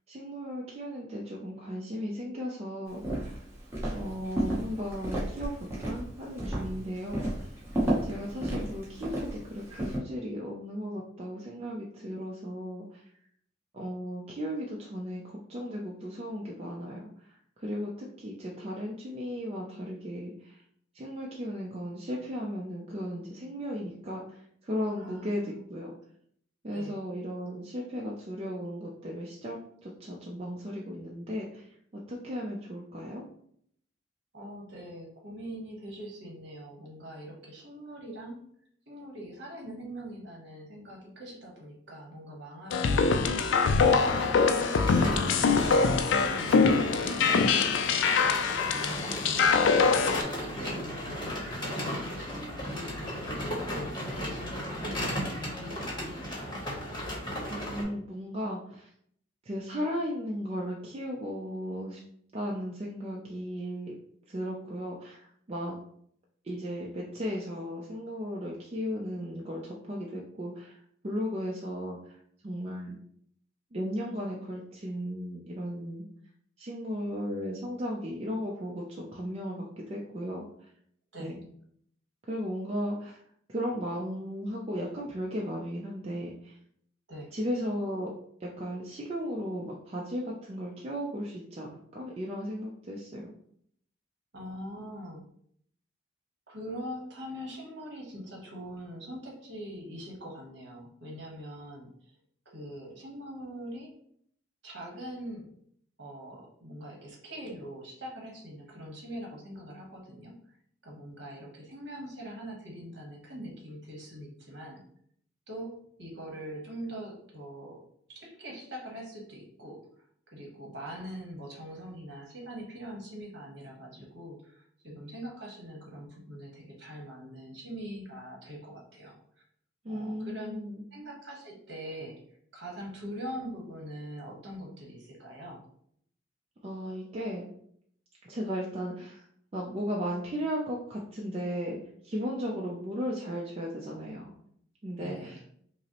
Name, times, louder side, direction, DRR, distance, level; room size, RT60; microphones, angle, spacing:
voice 1, 0.1-3.4 3.9-7.5 8.0-13.0 13.7-20.6 20.9-25.9 26.6-29.6 29.8-31.7 31.9-33.2 57.5-58.9 59.4-62.0 62.3-63.9 64.3-65.8 66.4-73.0 73.7-76.1 76.6-80.7 81.2-81.4 82.3-83.2 83.5-86.6 87.3-88.1 88.4-93.3 129.8-130.8 136.6-137.5 138.2-139.2 139.5-141.8 142.0-144.3 144.8-145.4, equal, 30° right, -3 dB, 0.4 m, -36 dB
Walk footsteps, 2.9-10.0, right 1 dB, 10° right, 0.8 m, -33 dB
voice 2, 24.9-25.6 26.7-27.0 34.3-38.4 38.9-43.3 43.7-56.6 81.1-81.4 87.1-87.3 94.3-95.2 96.5-101.9 102.4-103.9 104.6-105.5 106.0-110.4 110.8-114.8 115.5-117.8 118.1-119.8 120.3-129.2 129.9-130.5 130.9-132.2 132.5-135.6 145.0-145.4, equal, 60° right, -2 dB, 1.1 m, -43 dB
sound 1, 42.7-50.2, left 5 dB, 65° left, 0.3 m, -24 dB
sound 2, 43.6-57.8, equal, 20° left, 1.0 m, -36 dB
5.2 x 2.0 x 2.9 m, 0.66 s
head